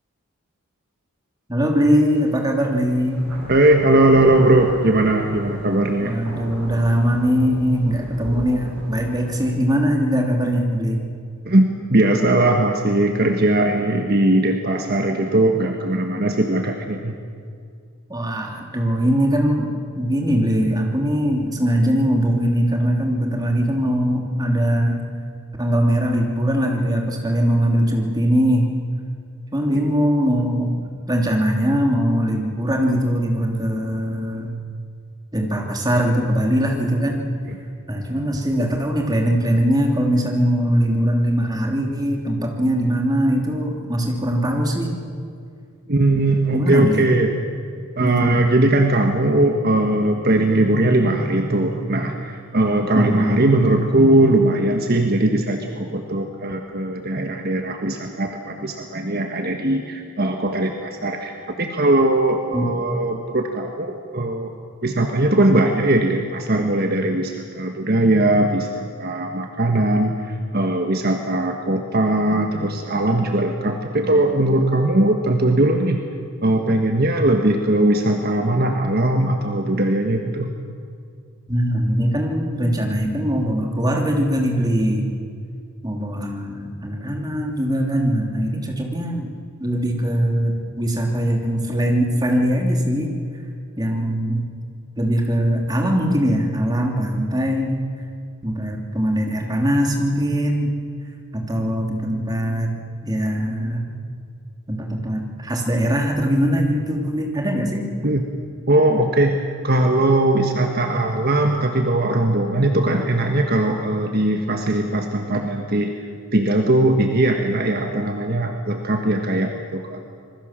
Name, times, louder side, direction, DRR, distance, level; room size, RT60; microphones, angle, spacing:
voice 1, 1.5-3.2 5.8-11.0 18.1-25.0 25.6-28.6 29.5-30.7 31.1-34.5 35.3-37.2 37.9-44.9 46.5-47.0 48.0-48.4 52.9-53.3 62.5-62.7 81.5-85.1 85.8-93.1 93.8-94.5 94.9-97.8 98.4-100.7 101.3-102.7 103.0-103.8 104.7-107.8, equal, 15° right, 1 dB, 3.0 m, -21 dB
sound 1, 2.1-2.2 3.0-9.4, right 1 dB, 85° right, 6.4 m, -35 dB
voice 2, 3.5-6.2 11.4-17.2 29.7-29.9 45.9-47.3 48.0-64.5 64.8-76.0 76.4-80.5 108.0-108.4 108.7-115.9 116.3-120.0, right 1 dB, 45° right, 4 dB, 1.5 m, -19 dB
27.0 x 21.0 x 7.5 m, 2.3 s
head